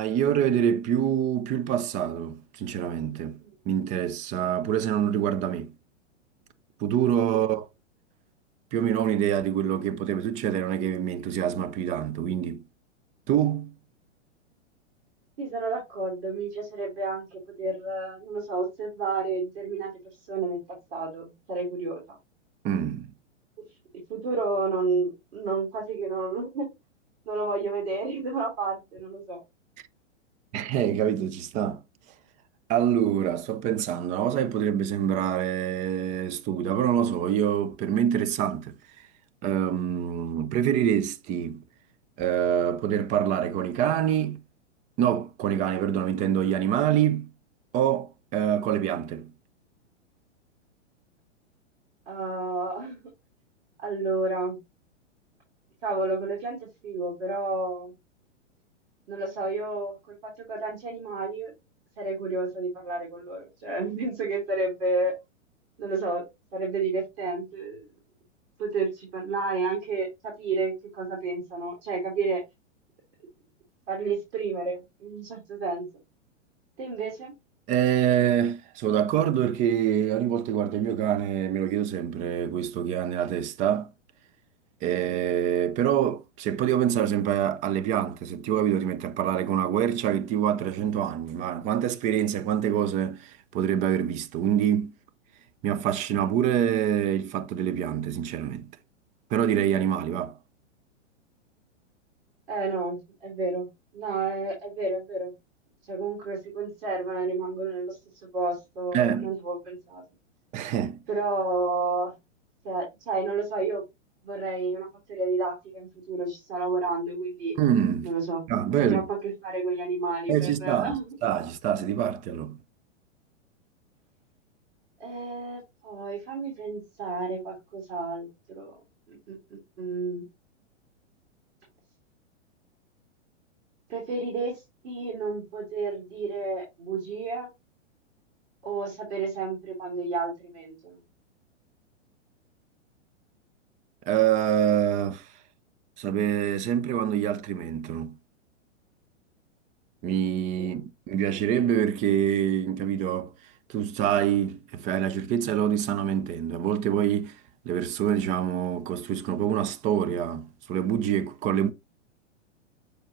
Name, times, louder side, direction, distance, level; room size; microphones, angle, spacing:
voice 1, 0.0-3.4 3.7-5.7 6.8-7.7 8.7-12.6 13.3-13.7 22.6-23.1 30.5-31.8 32.7-38.7 39.4-41.6 42.2-44.4 45.0-47.3 47.7-49.3 77.7-83.9 84.8-94.9 95.6-98.7 99.3-100.4 108.9-109.3 110.5-111.0 117.6-118.1 118.5-119.1 120.3-120.9 121.2-122.6 144.1-145.3 146.0-148.2 150.0-153.3 153.7-157.4 157.7-161.7, right 10 dB, 20° right, 0.5 m, -26 dB
voice 2, 15.4-22.0 23.6-23.7 24.1-26.7 27.3-29.4 52.1-53.1 53.8-54.6 55.8-58.0 59.1-61.5 62.0-65.2 65.8-66.2 66.5-67.9 68.6-72.4 73.9-75.9 76.8-77.3 102.5-103.7 103.9-105.3 105.9-110.0 111.1-112.1 112.6-113.8 114.2-117.6 118.0-118.5 118.8-121.2 125.0-128.7 129.1-130.3 133.9-137.5 138.6-141.0 150.6-150.8, right 3 dB, 65° right, 3.7 m, -31 dB
7.7 x 4.4 x 2.9 m
hypercardioid pair, 115°, 37 cm